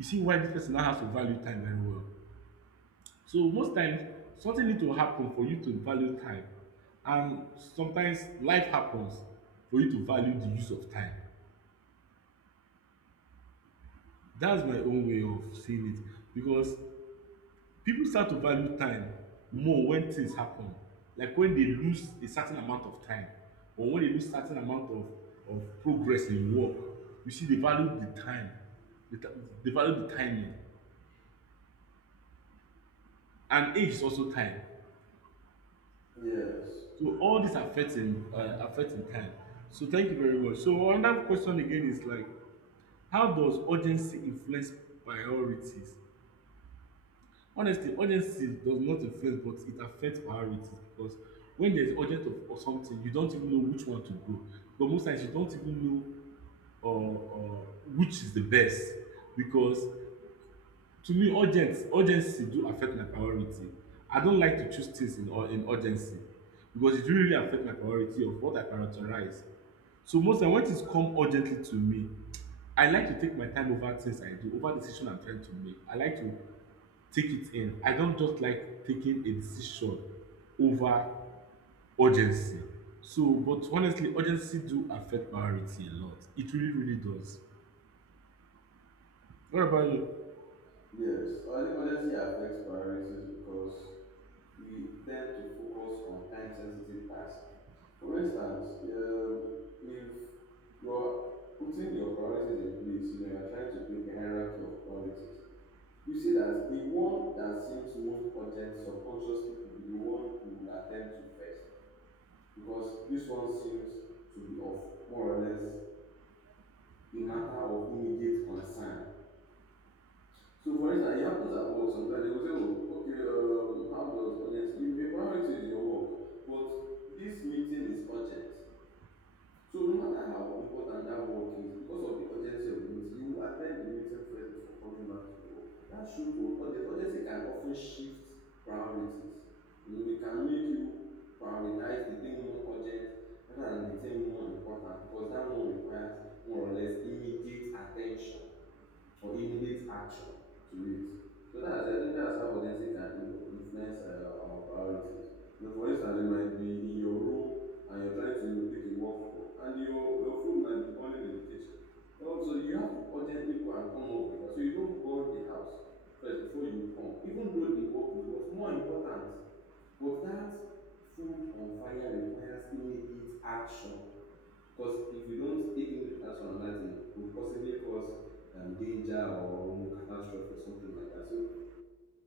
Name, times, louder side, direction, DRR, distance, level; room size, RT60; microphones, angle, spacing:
voice 1, 0.0-2.0 3.3-4.0 4.4-6.4 7.0-7.4 7.8-9.1 9.7-11.1 14.4-15.4 15.7-16.0 16.4-16.8 17.9-19.1 19.5-20.7 21.2-23.3 23.8-25.1 25.5-26.8 27.3-28.5 29.2-30.5 33.5-34.6 37.0-39.3 39.7-42.3 43.1-44.7 45.1-45.6 47.6-50.6 51.0-51.1 51.6-54.4 54.8-56.1 56.8-58.8 59.4-59.8 61.1-63.7 64.1-66.0 66.7-69.3 70.1-72.1 72.8-76.3 77.1-78.6 78.9-80.0 80.6-81.1 82.0-82.6 83.1-87.2 89.5-90.0, right 5 dB, 70° right, 11 dB, 0.3 m, -30 dB
voice 2, 36.1-36.8 90.9-93.9 94.6-97.3 98.0-99.5 99.8-100.2 100.8-101.2 101.6-105.3 106.0-111.6 112.6-114.0 114.3-114.8 115.1-115.7 117.1-119.0 120.3-126.1 126.4-126.7 127.1-128.5 129.7-135.6 135.9-138.1 138.6-139.3 139.8-141.0 141.4-143.1 143.5-146.1 146.4-148.4 149.2-150.3 150.7-151.0 151.5-155.2 155.6-157.6 157.9-161.7 162.2-165.7 166.2-169.2 170.0-170.5 171.2-174.0 174.8-178.1 178.5-181.4, right 1 dB, 25° left, -10 dB, 1.5 m, -37 dB
7.3 x 3.1 x 4.8 m, 1.3 s
head